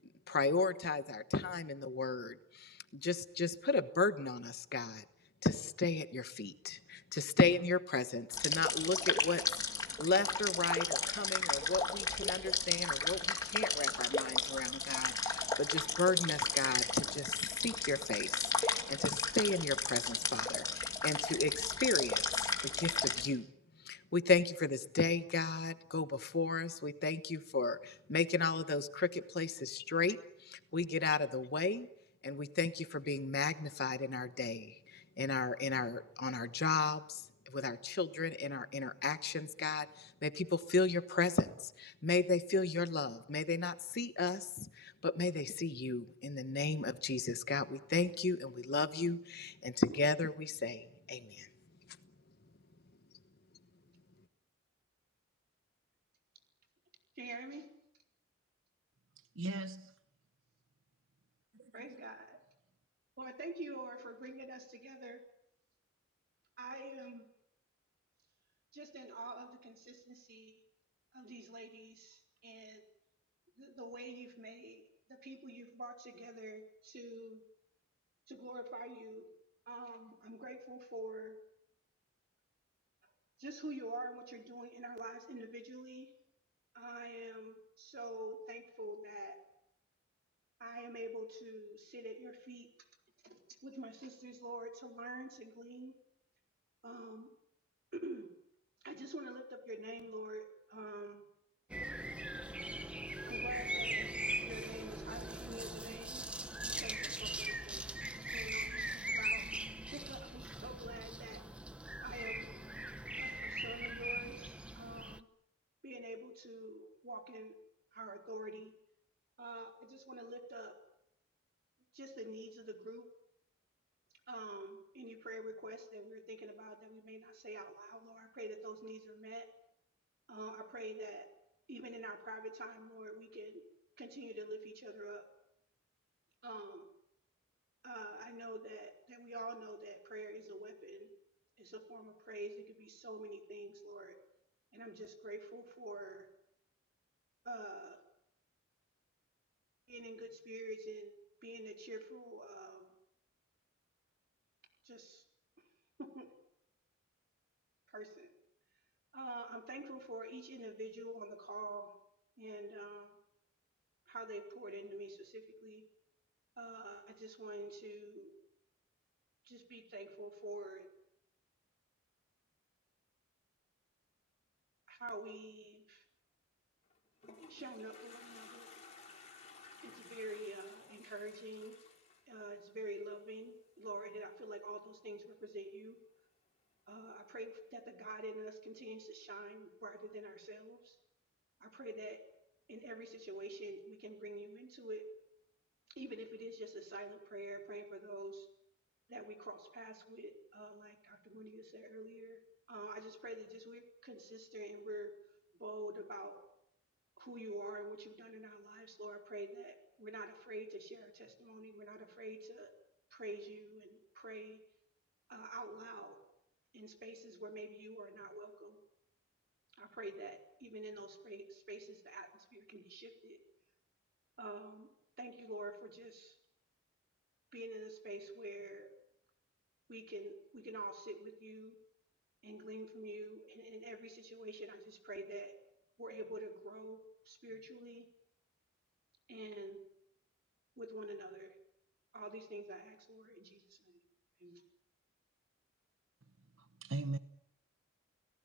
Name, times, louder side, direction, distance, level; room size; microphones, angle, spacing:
voice 1, 0.3-5.0 5.4-9.4 10.0-22.5 22.8-23.5 23.9-30.2 30.5-31.9 32.2-34.7 35.2-37.2 37.5-41.5 41.8-51.5, left 4 dB, 50° left, 1.2 m, -34 dB
sound 1, 8.3-23.3, left 4 dB, 20° left, 2.3 m, -35 dB
voice 2, 57.2-57.7 61.7-62.4 63.2-65.2 66.6-67.3 68.7-70.6 71.1-72.8 73.6-74.8 75.1-77.4 78.3-79.3 79.7-81.4 83.4-86.1 86.7-89.4 90.6-92.7 93.2-95.9 96.8-97.3 97.9-98.3 98.8-101.2 103.2-104.1 104.4-106.3 106.6-107.9 108.2-109.5 109.9-111.4 112.0-112.5 113.2-115.3 115.8-117.5 117.9-118.7 119.4-120.7 121.9-123.1 124.3-129.5 130.3-131.3 131.7-133.6 134.0-135.2 136.4-136.8 137.8-141.1 141.6-144.1 144.7-146.3 147.4-148.0 149.9-151.1 151.4-152.9 154.8-155.2 156.0-156.3 157.9-158.3 159.1-161.9 162.4-163.2 164.1-165.8 166.6-168.4 169.4-170.9 174.9-176.0 177.5-178.7 179.8-181.7 182.3-186.0 186.9-191.0 191.6-192.2 192.7-195.0 196.0-198.5 199.1-202.4 202.7-205.1 205.5-206.4 207.2-212.7 213.1-214.6 215.3-216.2 216.7-218.8 219.8-223.4 224.4-224.9 225.2-226.3 227.5-228.9 229.9-231.8 232.4-235.5 236.0-237.0 237.3-238.1 239.3-239.8 240.8-241.5 242.1-244.0 244.4-244.6, right 1 dB, 50° right, 4.5 m, -47 dB
voice 3, 59.3-59.9 61.5-61.7 246.6-247.2, right 2 dB, 85° right, 1.0 m, -39 dB
sound 2, 101.7-115.2, right 1 dB, 5° right, 0.9 m, -41 dB
Toilet flush, 176.9-183.2, left 4 dB, 35° left, 4.4 m, -57 dB
30.0 x 18.5 x 8.8 m
head